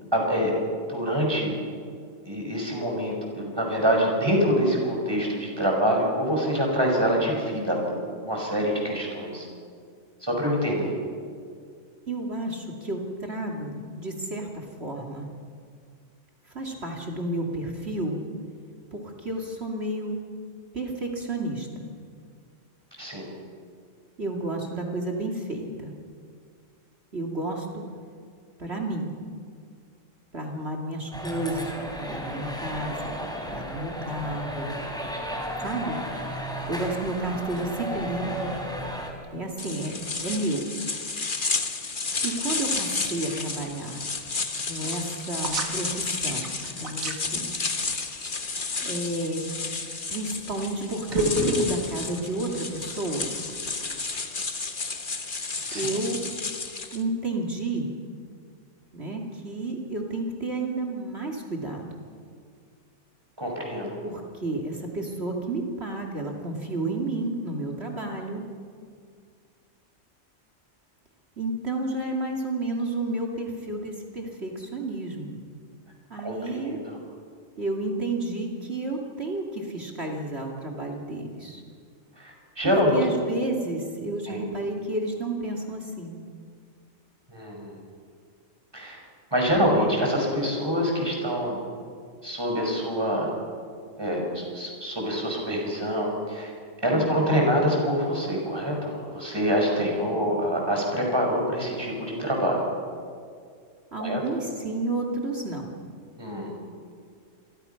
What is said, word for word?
A eh, durante e esse momento, na verdade, dentro desse contexto de trabalho, ou você já traz ela de vida por uma série de questões? Só para eu entender. Eu acho que eu trago, de certa forma, faz parte do meu perfil, porque eu sou meio perfeccionista. Sim. Eu gosto da coisa bem feita. Eu gosto para mim, para arrumar minhas coisas, para minha casa, para meu carro, sabe? Eu gosto que meu carro esteja sempre limpo. É assim, é, é meu. E quando eu passei a trabalhar com essa profissão, vamos dizer assim, é, principalmente porque eu cuido da casa de outra pessoa, eu entendi, né, que eu tenho que ter ainda mais cuidado. Compreendo. Porque essa pessoa que me paga, ela confiou em mim, no meu trabalho. Então já é mais ou menos o meu perfil desse perfeccionismo. Aí eu entendi que eu tenho que fiscalizar o trabalho deles. Geralmente. Porque às vezes eu já reparei que eles não pensam assim. Hum. Mas geralmente essas pessoas que estão sob a sua, é, sob a sua supervisão, elas foram treinadas por você, correto? Você as treinou, as preparou para esse tipo de trabalho. Alguns sim, outros não. Hum.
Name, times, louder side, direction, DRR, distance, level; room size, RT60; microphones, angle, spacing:
voice 1, 0.1-0.5 0.9-1.6 2.2-9.5 10.2-10.9 23.0-23.2 55.7-55.9 63.4-63.9 76.2-77.0 82.2-83.0 84.3-84.4 87.3-87.8 88.7-89.0 89.3-91.6 92.2-93.3 94.0-96.5 96.8-102.7 104.0-104.2 106.2-106.6, equal, 20° right, 0 dB, 6.1 m, -25 dB
voice 2, 12.1-15.3 16.5-18.2 18.9-20.2 20.7-21.9 24.2-25.9 27.1-27.8 28.6-29.1 30.3-34.8 35.6-36.0 36.7-38.6 39.3-40.7 42.2-44.0 44.7-47.5 48.8-49.4 50.1-53.3 55.7-56.2 56.9-57.9 58.9-61.9 64.0-68.4 71.4-75.4 76.1-76.8 77.6-81.6 82.6-86.1 96.9-97.2 103.9-105.7, right 2 dB, 50° right, 0 dB, 2.9 m, -31 dB
sound 1, 31.1-39.1, equal, 5° left, 3.7 m, -34 dB
sound 2, 39.6-57.0, left 4 dB, 40° left, 1.6 m, -32 dB
sound 3, 43.1-43.3 43.6-43.7 44.8-45.8 46.2-47.2 49.9-50.1 51.1-54.0, equal, 85° right, 2.3 m, -29 dB
28.5 x 23.0 x 5.9 m, 2.1 s
omnidirectional pair, 1.4 m